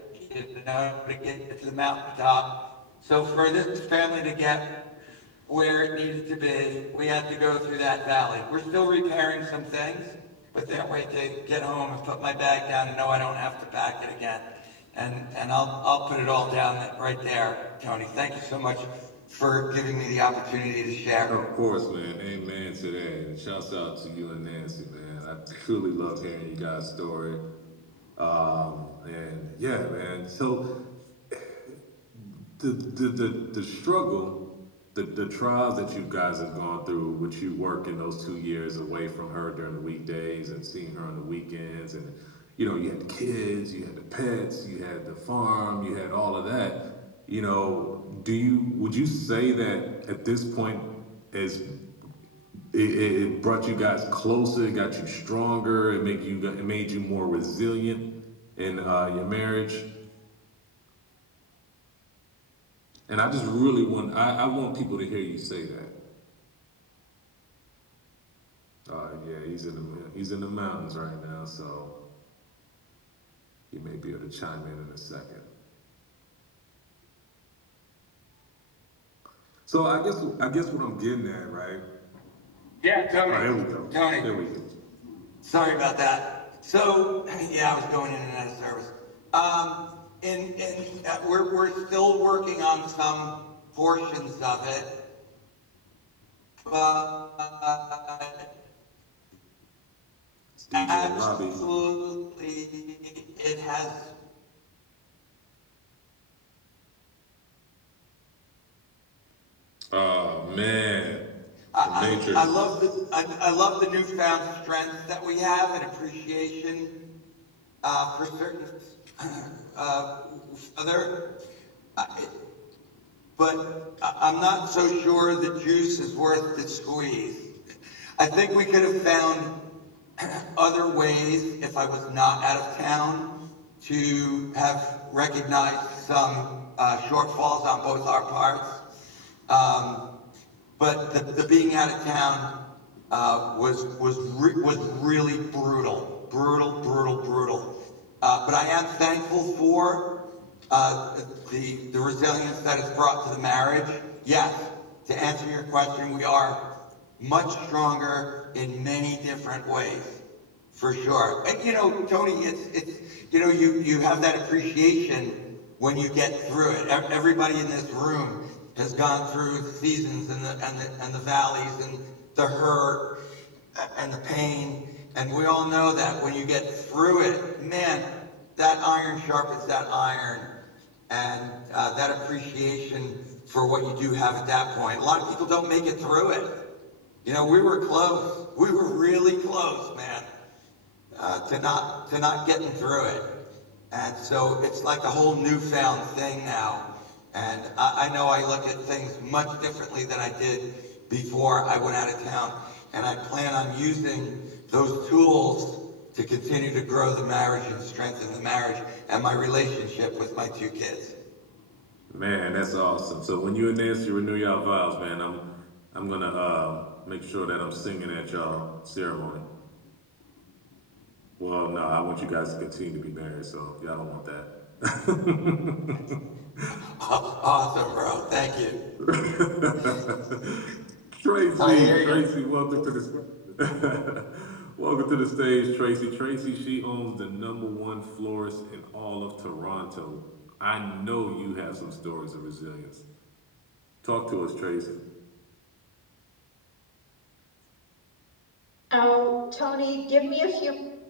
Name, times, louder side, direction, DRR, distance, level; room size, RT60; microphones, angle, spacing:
voice 1, 0.3-2.4 3.0-4.6 5.0-5.2 5.5-10.1 10.5-18.9 19.3-21.3 25.5-25.6 82.8-83.4 83.9-84.3 85.0-86.2 86.6-88.9 89.3-89.8 90.2-93.3 93.7-94.8 96.7-97.1 97.4-98.3 100.7-101.1 101.6-103.1 103.4-104.0 111.7-116.9 117.8-118.7 119.2-121.1 122.0-122.3 123.4-123.6 124.0-127.4 127.8-129.5 130.2-133.2 133.8-136.5 136.8-140.0 140.3-140.4 140.8-142.5 143.1-146.1 146.3-147.9 148.2-150.0 150.7-154.7 155.1-156.6 157.2-158.2 158.5-160.2 160.8-165.4 165.8-172.0 172.4-173.5 173.7-174.8 175.1-178.0 178.6-180.5 181.1-183.2 183.5-186.5 187.2-190.3 191.1-193.2 193.9-196.9 197.3-205.8 206.1-211.1 226.8-228.8 231.6-232.2 232.7-232.8 233.1-233.2, left 4 dB, 70° left, -2 dB, 3.5 m, -25 dB
voice 2, 21.3-27.4 28.2-30.8 31.3-31.8 32.1-34.4 34.9-46.8 47.3-50.9 51.3-51.8 52.0-52.1 52.5-58.0 58.6-59.8 63.1-65.9 68.8-71.9 73.7-75.4 79.7-81.8 83.3-83.9 84.2-84.6 100.7-101.6 109.9-111.2 111.8-112.6 212.1-215.4 215.9-219.4 221.4-224.5 224.8-226.2 226.6-226.9 229.0-230.8 231.1-233.1 233.5-240.2 240.6-242.9 244.0-245.0, right 1 dB, 30° right, 2 dB, 4.8 m, -28 dB
voice 3, 248.9-250.7, left 1 dB, 30° left, 2 dB, 7.1 m, -23 dB
25.0 x 24.0 x 9.6 m, 1.1 s
wide cardioid pair, 65°, 42 cm